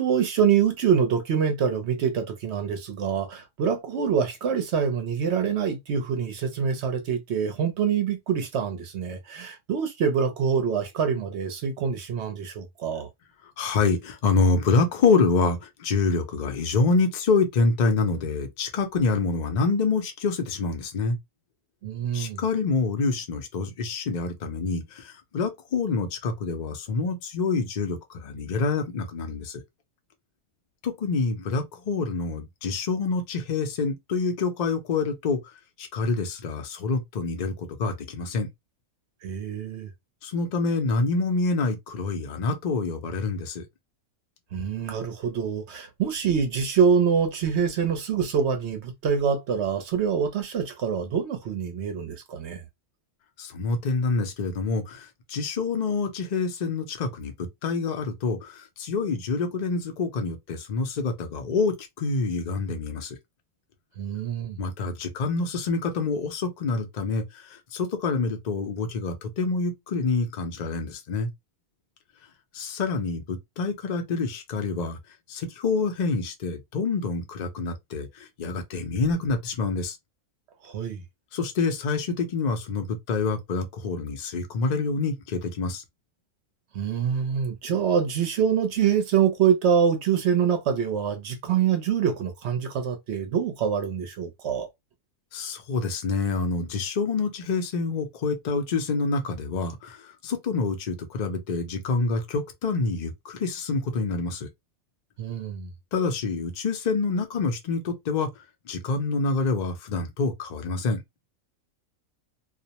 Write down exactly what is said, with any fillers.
と一緒に宇宙のドキュメンタリーを見ていた時なんですが、ブラックホールは光さえも逃げられないっていうふうに説明されていて、本当にびっくりしたんですね。どうしてブラックホールは光まで吸い込んでしまうんでしょうか？はい。あの、ブラックホールは重力が非常に強い天体なので、近くにあるものは何でも引き寄せてしまうんですね。うーん。光も粒子の一一種であるために、ブラックホールの近くではその強い重力から逃げられなくなるんです。特にブラックホールの事象の地平線という境界を越えると、光ですら外に出ることができません。へえ。そのため何も見えない黒い穴と呼ばれるんです。うーん、なるほど。もし事象の地平線のすぐそばに物体があったら、それは私たちからはどんな風に見えるんですかね？その点なんですけれども、事象の地平線の近くに物体があると、強い重力レンズ効果によってその姿が大きく歪んで見えます。うーん。また、時間の進み方も遅くなるため、外から見ると動きがとてもゆっくりに感じられるんですね。さらに物体から出る光は赤方を変異してどんどん暗くなって、やがて見えなくなってしまうんです。はい。そして最終的にはその物体はブラックホールに吸い込まれるように消えてきます。うーん、じゃあ、事象の地平線を越えた宇宙船の中では、時間や重力の感じ方ってどう変わるんでしょうか？そうですね。あの、事象の地平線を越えた宇宙船の中では、外の宇宙と比べて時間が極端にゆっくり進むことになります。うん。ただし、宇宙船の中の人にとっては、時間の流れは普段と変わりません。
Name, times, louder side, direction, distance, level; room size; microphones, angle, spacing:
voice 1, 0.0-13.1 21.8-22.4 39.2-39.9 44.5-52.6 64.0-64.6 80.6-81.0 86.7-94.7 105.2-105.7, right 7 dB, 60° right, 0.8 m, -25 dB
voice 2, 13.6-21.2 22.1-29.6 30.8-35.4 35.8-38.5 40.2-43.6 53.4-63.2 64.6-71.3 72.5-75.0 75.3-80.0 81.3-85.8 95.3-104.5 105.9-108.3 108.7-111.0, left 4 dB, 55° left, 0.4 m, -27 dB
2.4 x 2.0 x 2.8 m
omnidirectional pair, 1.5 m